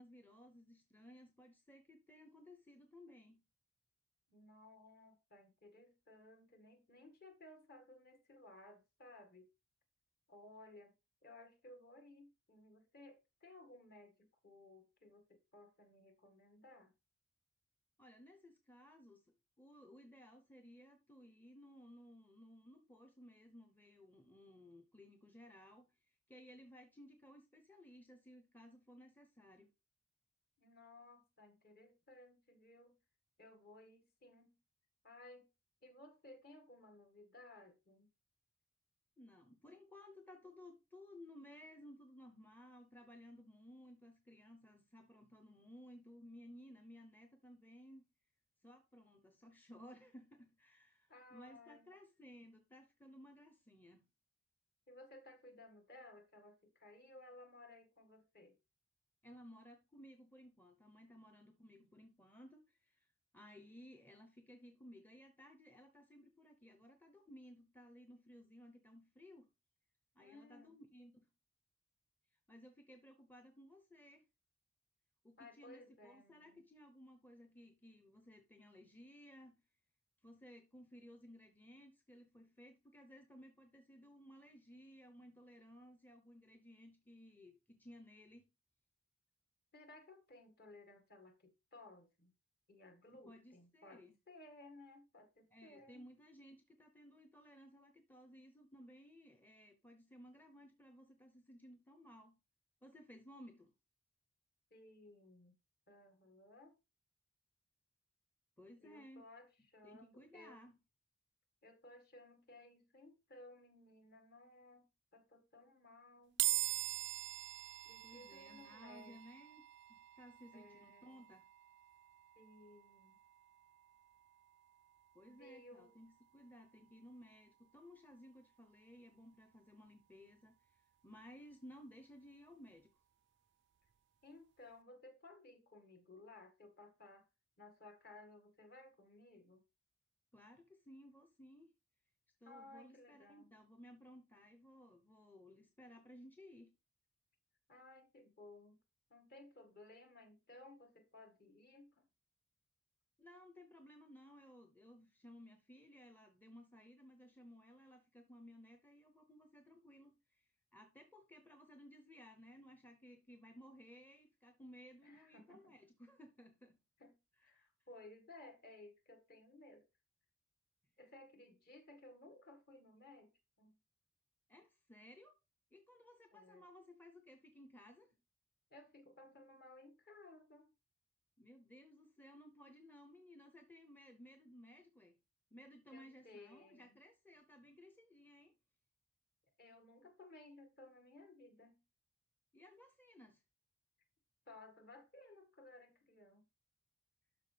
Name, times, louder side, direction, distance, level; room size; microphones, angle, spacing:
voice 1, 0.0-3.4 18.0-19.3 19.6-29.7 39.2-48.1 48.6-54.1 59.2-69.5 70.1-71.3 72.3-74.3 75.2-79.6 80.2-88.5 93.1-94.1 95.5-102.4 102.8-103.7 108.6-109.3 109.8-110.8 118.0-119.6 119.9-121.5 125.1-132.9 140.3-141.7 142.4-146.7 153.2-166.8 167.4-167.7 174.5-175.4 175.7-178.1 181.4-185.2 185.5-188.5 192.5-193.4, equal, 10° left, 0.7 m, -59 dB
voice 2, 4.3-9.5 10.3-10.9 11.2-16.9 30.6-33.0 33.4-34.6 35.0-35.5 35.8-38.1 51.1-51.9 54.9-58.6 70.2-70.7 75.4-76.6 89.7-92.3 92.7-96.0 104.7-105.6 105.9-106.8 108.8-110.6 111.6-116.4 117.8-119.2 120.5-121.3 122.3-123.2 125.2-125.9 134.2-137.3 137.6-139.6 142.4-143.5 147.7-148.8 149.1-152.1 165.0-165.7 167.0-169.8 171.0-173.7 176.3-176.6 178.7-180.7 185.9-187.0 189.6-191.8 194.5-196.4, left 2 dB, 45° left, 1.8 m, -59 dB
sound 1, 116.4-129.7, right 17 dB, 55° right, 0.3 m, -45 dB
12.0 x 4.5 x 3.3 m
head